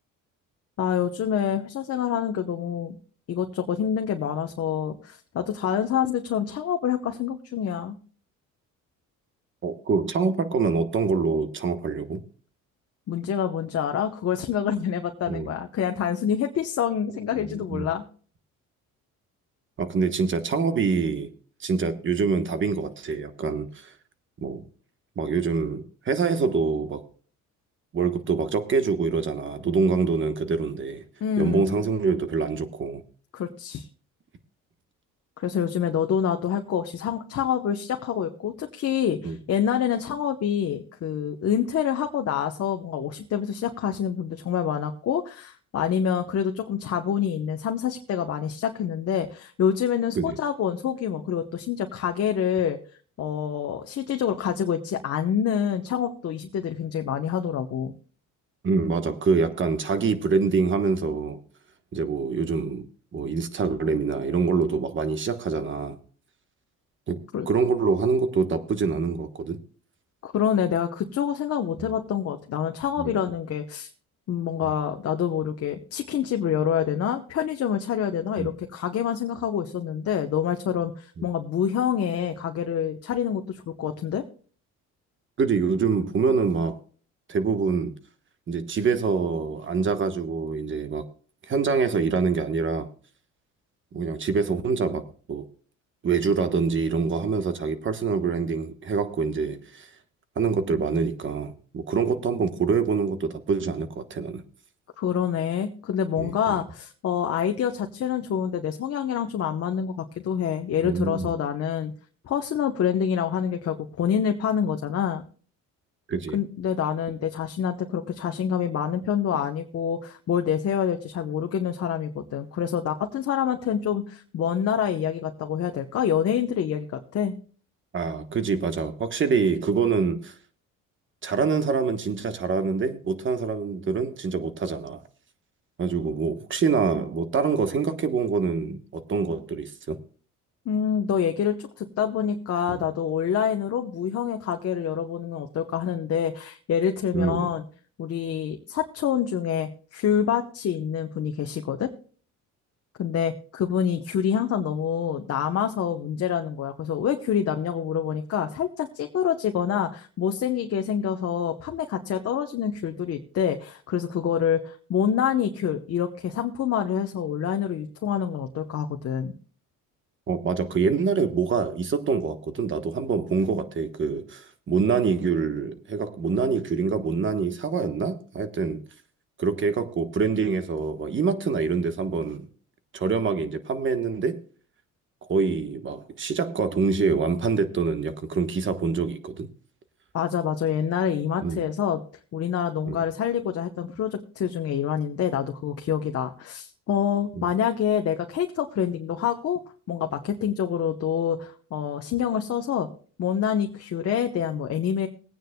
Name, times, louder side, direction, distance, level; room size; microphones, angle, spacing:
voice 1, 0.8-3.0 3.3-8.0 13.1-18.0 31.2-31.6 33.3-33.8 35.4-52.8 53.2-57.9 67.3-67.5 70.2-73.9 74.3-84.2 105.0-111.9 112.3-115.2 116.3-126.9 127.1-127.3 140.7-147.6 148.0-151.9 153.0-169.3 190.1-192.0 192.3-199.6 199.9-202.9 203.2-205.1, left 8 dB, 50° left, 1.0 m, -26 dB
voice 2, 9.6-12.2 15.3-15.5 17.3-17.9 19.8-21.3 21.6-23.9 24.4-24.6 25.2-27.0 27.9-31.0 31.4-33.0 39.2-39.4 50.1-50.4 58.6-61.4 61.9-62.8 63.1-66.0 67.1-67.2 67.5-69.6 71.8-71.9 73.0-73.1 78.4-78.5 81.2-81.3 85.4-86.8 87.3-87.9 88.5-91.0 91.5-92.9 93.9-95.4 96.0-99.9 100.4-104.4 106.2-106.6 110.8-111.3 116.1-116.4 127.9-130.3 131.2-135.0 135.8-140.0 142.7-142.8 147.1-147.5 170.3-178.8 179.4-182.5 182.9-184.4 185.3-189.5 191.4-191.7 192.8-193.0 197.4-197.5, right 5 dB, 40° right, 1.2 m, -25 dB
21.5 x 9.2 x 2.2 m
cardioid pair, 105°, 31 cm